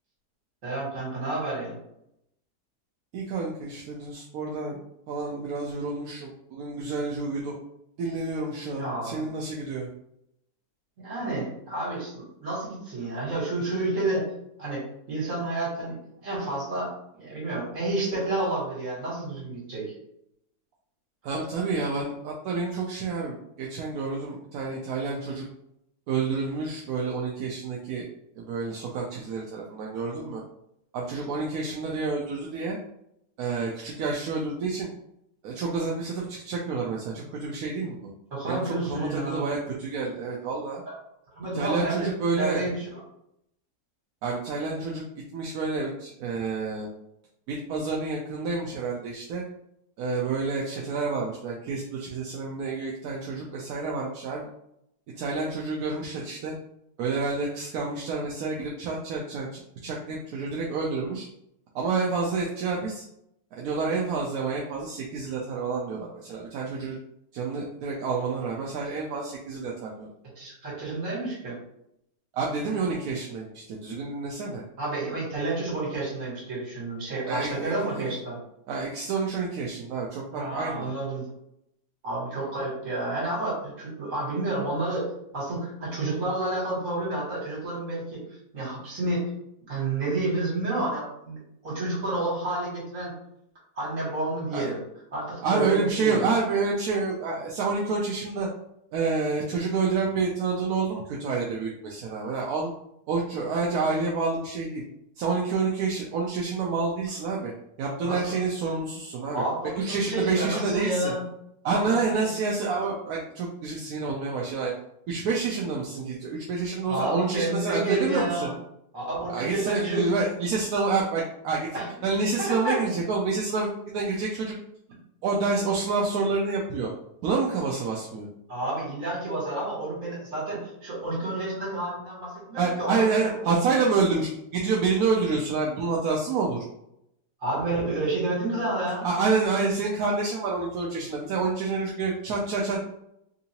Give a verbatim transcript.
Selam kanka, ne haber ya? İyi kanka işte dün spordan falan biraz yorulmuşum. Bugün güzelce uyudum. Dinleniyorum şu an. Ya Senin nasıl gidiyor? yani abi işte nasıl gitsin ya? Ya şu şu ülkede hani bir insanın hayatı hani en fazla ya bilmiyorum e işte falan olabilir yani nasıl düzgün gidecek? Abi tabii ya ben hatta benim çok şey abi. Geçen gördüm bir tane İtalyan çocuk öldürülmüş böyle on iki yaşındaki böyle sokak çeteleri tarafından gördün mü? Abi çocuk on iki yaşında diye öldürdü diye e, küçük yaşta öldürdüğü için e, çok hızlı hapis yatıp çıkacak diyorlar mesela. Çok kötü bir şey değil mi bu? Yok Benim abi çok diyorsun kafama takıldı, ya. bayağı kötü geldi. Evet valla. Ahmet o İtalyan nerede çocuk böyle. neredeymiş o? Abi İtalyan çocuk gitmiş böyle eee bit pazarının yakınındaymış herhalde işte. Eee, böyle çeteler varmış. Belki Kesbo çetesinin önüne geliyor, iki tane çocuk vesaire varmış abi. İtalyan çocuğu görmüşler işte. Böyle herhalde kıskanmışlar vesaire, gidip çat çat çat çat bıçaklayıp çocuğu direkt öldürmüş. Ama en fazla edeceği biz yani diyorlar, en fazla ama en fazla sekiz yıl atar falan diyorlar mesela. Bir tane çocuğun canını direkt almanın rağmen sadece en fazla sekiz yıl atar diyorlar. Kaç, yaş- kaç yaşındaymış ki? Abi dedim ya on iki yaşındayım işte, düzgün dinlesene. Abi ben İtalyan çocuk on iki yaşındaymış diye düşündüm. Şey E, karşıdakiler on iki e, yaşında. Ha, ikisi de on üç on iki yaşında abi. Çok fark Ha, aynı. anladım. Abi çok garip ya. Yani ama ço- abi bilmiyorum onları asıl ha, çocuklarla alakalı bir problem değil. Hatta çocukların belki ne hapsini yani ne diyebiliriz bilmiyorum ama hani o çocukları o hale getiren anne baba mı A- diyelim. Artık Abi öyle bir şey yok. bilmiyorum. Abi öyle bir şey yok. Ha, sen on iki on üç yaşında eee çocuk öldüren bir tanıdığın oldu mu, kötü ailede büyütmesine rağmen? Ha, on, o ço- ayrıca aileye bağlı bir şey değil. Sen on iki on iki yaş, on üç yaşında mal değilsin abi. Yaptığın her Nasıl? şeyin sorumlususun abi. Abi Ve üç on üç yaşında beş yaşında yaşında nasıl değilsin. ya? Abi ne, nasıl ya? Ama ben çok gıcık sinir olmaya başladı. üç beş yaşında mısın ki? üç beş yaşında olsan Abi on üç yaşında sen kendine akıl gel edemiyor musun? ya. Abi Ya on üç git sen yaşında çocuk. lise sınavı yap bak. Ha git. Lan lise sınavına girecek oğlum. Lise sınavına girecek çocuk o ders, o sınav sorularını yapıyor. Buna mı kafası basmıyor? Abi illaki basar ama onu ben zaten şu on iki on üç yaşındaki halinden bahsetmiyorum Ha, ki. Onu hayır hayır, hatayla mı öldürmüş? Gidiyor birini öldürüyorsun abi. Bunun hatası mı olur? abi ben öyle şey demedim ki sana ya. Ha, aynen aynen, senin kardeşin var on iki on üç yaşında. Bir tane on üç yaşında çocuk gelip çat çat çat.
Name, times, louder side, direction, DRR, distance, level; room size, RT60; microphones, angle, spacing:
voice 1, 0.6-1.8 8.7-9.2 11.0-14.3 14.6-14.8 15.1-19.9 38.3-39.6 40.9-41.0 41.4-43.0 70.4-71.6 74.8-78.4 80.3-81.2 82.0-85.0 85.3-88.2 88.5-89.3 89.7-93.1 93.8-94.8 95.1-96.3 108.0-108.3 109.3-111.2 111.6-112.3 116.9-118.6 118.9-120.0 121.7-121.9 122.4-122.8 124.9-125.0 128.5-133.6 137.4-139.1, right 2 dB, 50° right, -6 dB, 1.9 m, -30 dB
voice 2, 3.1-4.8 5.1-7.5 8.0-9.9 21.2-25.4 26.1-28.1 28.4-30.4 30.9-32.8 33.4-34.9 35.4-38.0 38.5-40.8 41.5-42.7 44.2-45.0 45.3-46.9 47.5-49.4 50.0-54.5 55.2-56.5 57.0-61.3 61.7-63.0 63.5-67.0 67.3-70.1 72.3-74.6 77.3-77.5 77.9-78.1 78.7-80.9 94.5-94.7 95.4-98.5 98.9-102.7 103.1-104.8 105.2-107.5 107.8-109.4 109.8-111.1 111.6-114.7 115.1-118.5 119.3-121.7 122.0-124.5 125.2-126.9 127.2-128.3 132.6-136.6 139.0-142.9, right 4 dB, 70° right, -2 dB, 1.0 m, -28 dB
3.7 x 2.6 x 2.8 m, 0.78 s
omnidirectional pair, 1.8 m